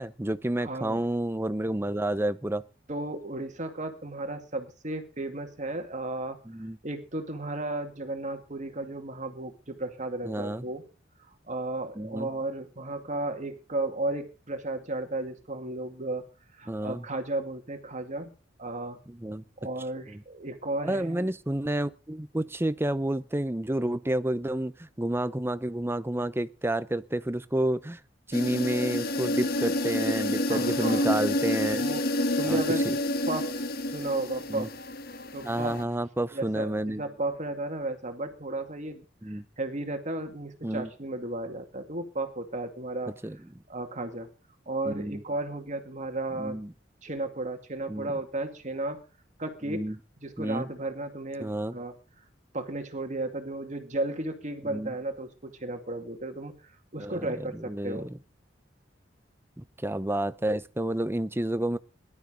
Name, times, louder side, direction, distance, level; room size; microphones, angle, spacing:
voice 1, 0.0-2.6 6.5-6.8 10.2-10.6 12.0-12.3 16.7-17.0 19.1-19.4 20.1-20.2 20.8-28.0 28.3-31.9 32.5-33.0 34.5-34.7 35.4-37.0 39.2-39.4 40.6-40.9 43.2-43.4 44.9-45.2 46.3-46.7 47.9-48.1 49.7-50.0 50.4-50.7 51.4-51.8 54.7-54.9 57.0-58.2 59.6-61.8, right 1 dB, 10° right, 0.7 m, -30 dB
voice 2, 0.6-1.0 1.7-1.9 2.9-6.4 6.8-10.8 11.5-16.2 16.6-18.3 18.6-19.0 19.6-21.3 30.5-31.2 31.7-32.9 33.3-33.7 33.9-34.7 35.3-35.9 36.3-43.1 43.7-44.3 44.7-46.6 47.0-49.0 49.4-49.8 50.2-51.9 52.5-56.5 56.9-58.1, right 2 dB, 40° right, 2.4 m, -34 dB
sound 1, 28.3-35.8, left 1 dB, 55° left, 1.4 m, -29 dB
20.5 x 12.0 x 3.9 m
head